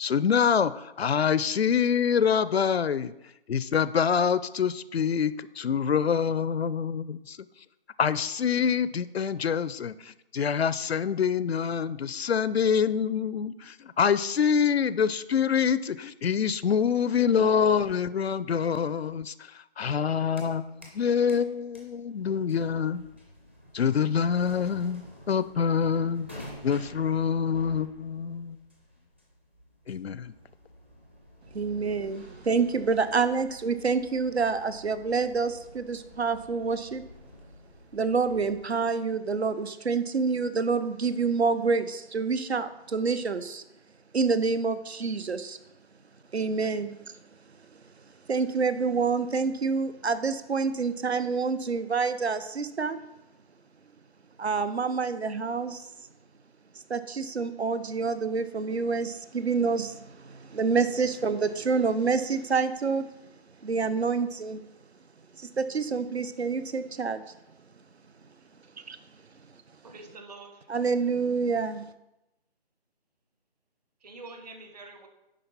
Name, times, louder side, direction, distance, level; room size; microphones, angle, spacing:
voice 1, 0.0-3.1 3.5-7.4 8.0-19.3 19.8-23.0 23.7-26.3 26.6-28.6 29.9-30.3, left 7 dB, 75° left, 0.5 m, -26 dB
sound 1, 20.0-21.0 21.3-38.7, left 1 dB, 10° right, 0.5 m, -50 dB
voice 2, 31.5-37.0 37.9-43.6 44.1-45.6 46.3-47.2 48.3-53.0 54.4-55.9 56.9-63.1 63.6-64.6 65.4-67.2 68.9-69.0 70.7-71.8, right 5 dB, 85° right, 0.8 m, -27 dB
voice 3, 69.8-70.7 74.0-75.1, right 3 dB, 40° right, 1.3 m, -46 dB
10.0 x 3.9 x 5.6 m
figure-of-eight pair, 160°, 32 cm